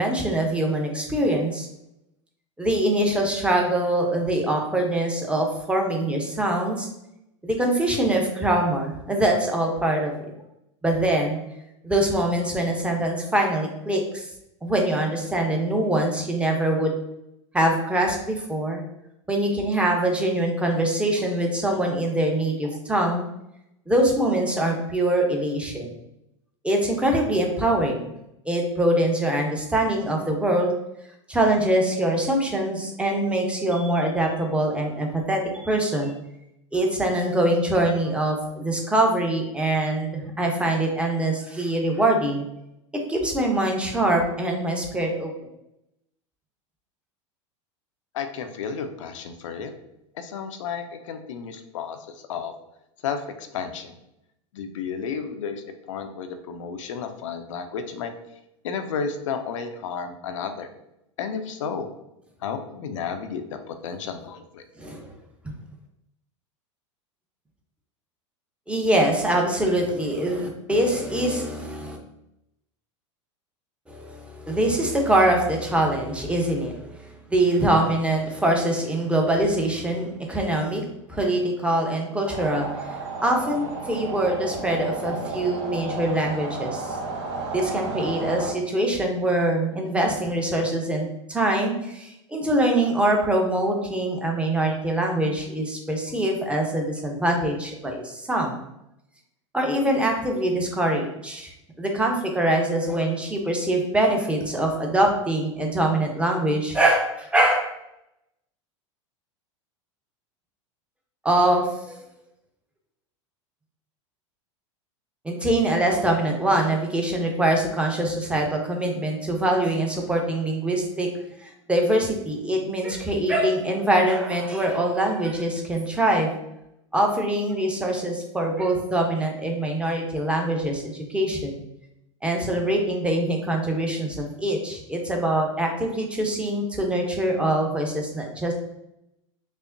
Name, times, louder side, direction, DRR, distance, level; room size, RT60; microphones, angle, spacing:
voice 1, 0.0-1.7 2.6-6.9 7.4-10.1 10.8-11.4 11.8-14.3 14.6-16.9 17.5-18.8 19.3-23.2 23.9-25.9 26.6-28.1 28.5-30.7 31.3-36.1 36.7-42.4 43.1-45.3 64.8-65.1 65.4-65.5 68.7-72.0 73.9-82.7 83.2-87.0 87.5-98.6 99.5-107.7 111.2-112.0 115.2-121.1 121.4-126.3 126.9-131.6 132.2-138.5, right 1 dB, 5° right, 1 dB, 0.8 m, -23 dB
voice 2, 48.1-49.7 50.2-52.5 53.0-53.9 54.5-58.1 58.6-60.7 61.2-61.9 62.4-64.6, left 6 dB, 75° left, 7 dB, 0.5 m, -32 dB
sound 1, 82.2-88.5, right 3 dB, 60° right, 0.7 m, -32 dB
5.3 x 2.1 x 2.6 m, 0.85 s
hypercardioid pair, 95°, 16 cm